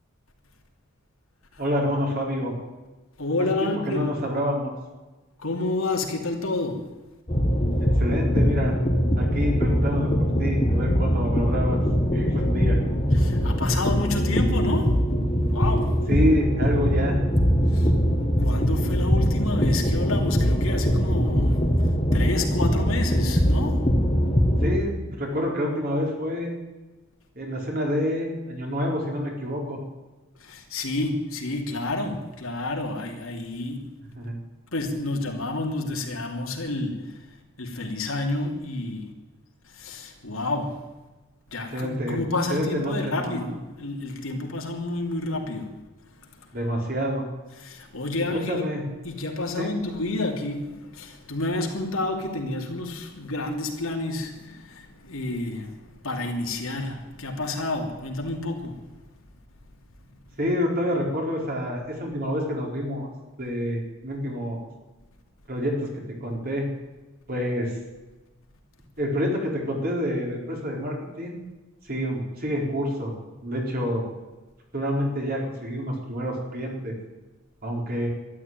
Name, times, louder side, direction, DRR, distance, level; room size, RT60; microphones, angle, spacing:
voice 1, 1.6-2.5 3.6-4.7 8.0-8.8 9.2-11.8 12.1-12.8 16.1-17.2 24.6-26.5 27.4-29.8 34.2-34.4 41.7-42.2 42.5-43.5 46.5-47.2 48.3-48.8 49.6-49.7 60.4-63.1 63.4-64.6 65.5-66.7 67.3-67.7 69.0-71.4 71.8-73.1 73.4-74.0 74.7-76.9 77.6-78.1, equal, 45° right, 0 dB, 4.3 m, -27 dB
voice 2, 3.2-4.1 5.4-6.9 13.1-15.0 15.4-16.0 17.6-17.9 18.4-23.9 30.4-34.3 34.7-39.1 39.6-40.9 41.5-46.6 47.6-48.6 49.0-58.9 60.2-60.3, left 2 dB, 90° left, 2 dB, 2.9 m, -30 dB
sound 1, 7.3-24.8, equal, 25° left, 1.6 m, -22 dB
13.5 x 11.5 x 9.2 m, 1.1 s
head